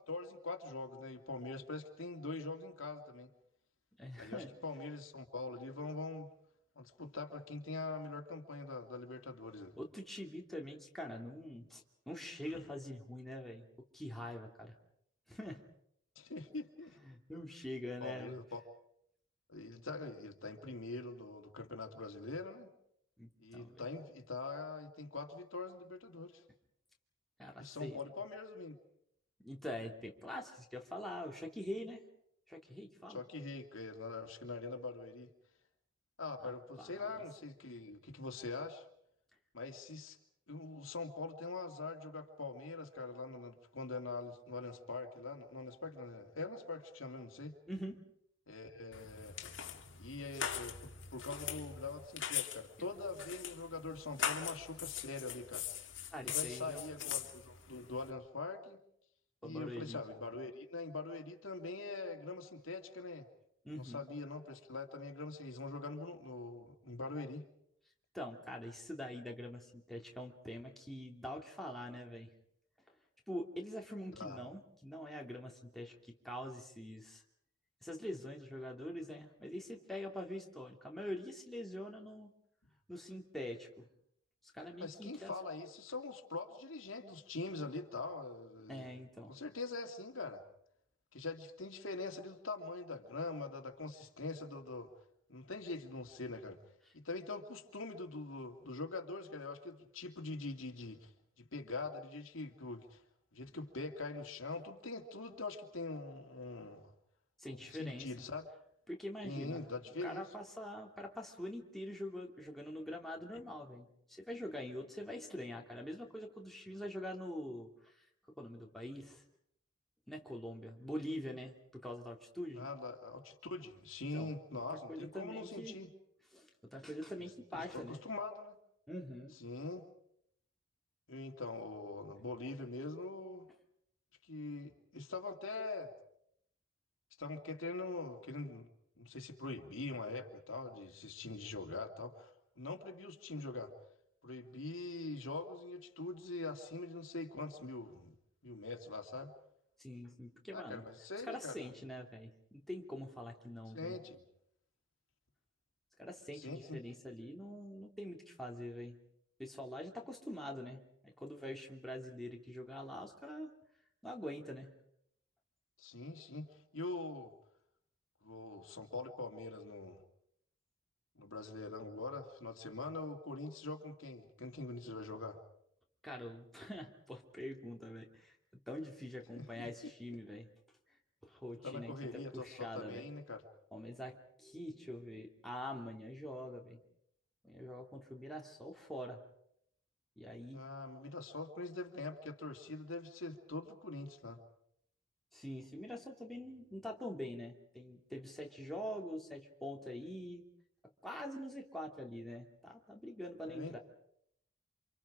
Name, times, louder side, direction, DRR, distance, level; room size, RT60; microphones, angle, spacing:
voice 1, 0.0-3.3 4.2-6.3 6.8-9.8 12.5-12.6 16.2-17.0 18.0-18.6 19.5-22.7 23.4-26.4 27.6-28.8 33.1-35.3 36.2-38.8 39.5-40.2 40.5-47.5 48.5-49.4 50.0-55.6 56.2-58.8 59.4-63.3 63.7-67.4 74.2-74.4 84.8-88.9 89.3-90.4 91.1-94.9 95.3-96.6 96.9-101.1 101.4-103.0 103.3-106.9 107.5-108.5 109.2-110.3 122.5-125.9 127.2-127.3 127.6-128.6 129.4-129.9 131.1-133.5 134.3-135.9 137.2-138.7 139.0-143.7 144.2-148.1 148.4-149.3 150.5-151.7 153.7-154.2 156.3-156.8 165.8-166.5 166.7-167.3 168.2-170.0 171.2-175.4 179.3-179.9 181.6-183.4 190.5-194.4 203.5-203.8, left 3 dB, 90° left, 4 dB, 2.6 m, -43 dB
voice 2, 4.0-4.5 9.8-13.7 13.9-14.7 15.3-15.6 16.9-18.4 23.2-23.8 27.4-28.0 29.4-32.0 32.5-33.2 36.4-36.5 36.8-36.9 47.7-48.0 56.1-57.1 59.4-60.0 63.6-64.0 68.1-72.3 73.3-77.2 77.8-82.3 82.9-83.9 84.5-85.3 88.7-89.3 107.4-108.1 108.9-109.6 110.0-118.0 118.4-119.2 120.1-122.7 124.1-124.3 124.6-124.7 124.9-125.8 126.3-128.0 128.9-129.3 149.8-150.8 151.3-154.0 156.0-159.0 159.4-163.5 164.0-164.7 176.0-178.3 178.7-180.5 181.2-183.0 183.7-186.8 187.4-189.2 190.2-190.6 195.3-200.4 201.0-203.8, left 1 dB, ahead, -1 dB, 2.8 m, -45 dB
sound 1, 48.9-58.1, left 9 dB, 70° left, 2.1 m, -42 dB
28.5 x 27.0 x 5.1 m, 0.70 s
head